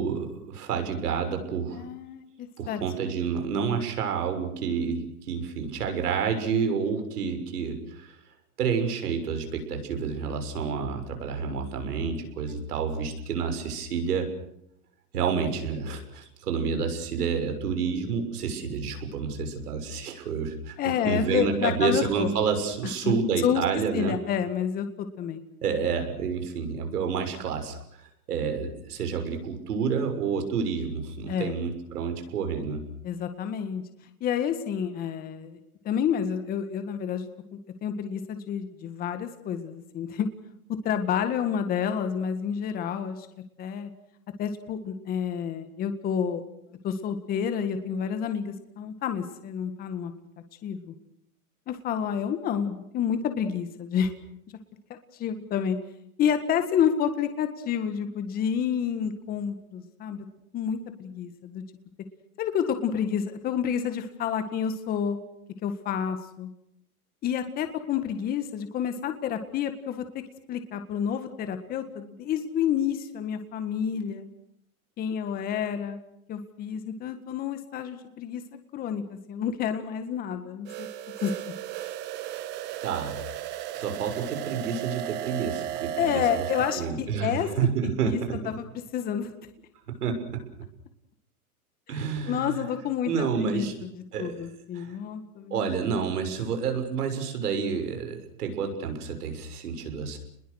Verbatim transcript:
fadigada por por Está conta de n não achar algo que que, enfim, te agrade ou que que preencha aí tuas expectativas em relação a trabalhar remotamente, coisa e tal, visto que na Sicília, realmente, né, a economia da Sicília é turismo Sicília, desculpa, não sei se você tá na Sicília, o que me É, vem na por acaso eu cabeça quando tô. fala su sul da Sul Itália, Sicília, né. é, mas eu tô também. É é, enfim, é o que é o mais clássico. Eh, seja agricultura ou turismo, não tem É. muito pra onde correr, né. Exatamente. E aí, assim, eh, também mas eu eu eu na verdade eu tô com eu tenho preguiça de de várias coisas, assim, o trabalho é uma delas, mas em geral acho que até até tipo, eh, eu tô eu tô solteira e eu tenho várias amigas que falam: "Tá, mas você não tá num aplicativo?". Eu falo: "Ah, eu não, tenho muita preguiça de de aplicativo também". E até se não for aplicativo, tipo, de ir em encontros, sabe, eu tô com muita preguiça do tipo ter sabe que eu tô com preguiça? Eu tô com preguiça de falar quem eu sou, que que eu faço. E até tô com preguiça de começar a terapia, porque eu vou ter que explicar para o novo terapeuta desde o início a minha família, quem eu era, o que eu fiz, então eu tô num estágio de preguiça crônica, assim, eu não quero mais nada, não sei o que fazer. Tá, só falta ter preguiça de ter preguiça, porque preguiça É, eu você acho tem. que essa preguiça eu estava precisando ter. Nossa, eu tô com muita Não, mas, preguiça de tudo, eh, assim, nossa, olha, não, mas se vo eh, mas isso daí, eh, tem quanto tempo que você tem se sentido assim?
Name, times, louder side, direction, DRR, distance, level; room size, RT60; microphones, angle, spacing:
voice 1, 0.0-1.8 2.6-8.2 8.6-14.3 15.1-20.8 21.1-24.1 25.6-27.8 28.3-32.9 82.8-83.3 83.7-86.4 86.7-88.3 89.9-90.4 91.9-92.6 93.0-93.8 94.1-94.3 94.7-95.0 95.5-100.2, right 6 dB, 80° right, 6 dB, 6.6 m, -29 dB
voice 2, 1.7-2.8 12.5-12.7 20.8-22.3 23.0-23.1 23.4-23.6 23.9-25.4 31.3-31.6 33.0-33.8 34.2-35.6 35.8-37.3 37.8-40.3 40.8-43.2 43.6-43.9 44.4-46.4 46.8-50.1 50.6-50.9 51.7-54.1 55.2-55.8 56.2-60.2 60.5-61.6 62.4-65.2 65.6-66.5 67.2-70.2 70.5-74.3 75.0-76.0 76.3-78.4 78.7-80.9 81.2-81.5 86.0-87.5 87.8-88.2 88.4-88.6 88.9-89.3 91.9-92.0 92.3-95.6, left 8 dB, 20° left, 8 dB, 1.7 m, -29 dB
sound 1, 80.7-86.9, right 13 dB, 25° right, 1.1 m, -35 dB
29.5 x 21.5 x 6.5 m, 0.77 s
supercardioid pair, 160°, 45 cm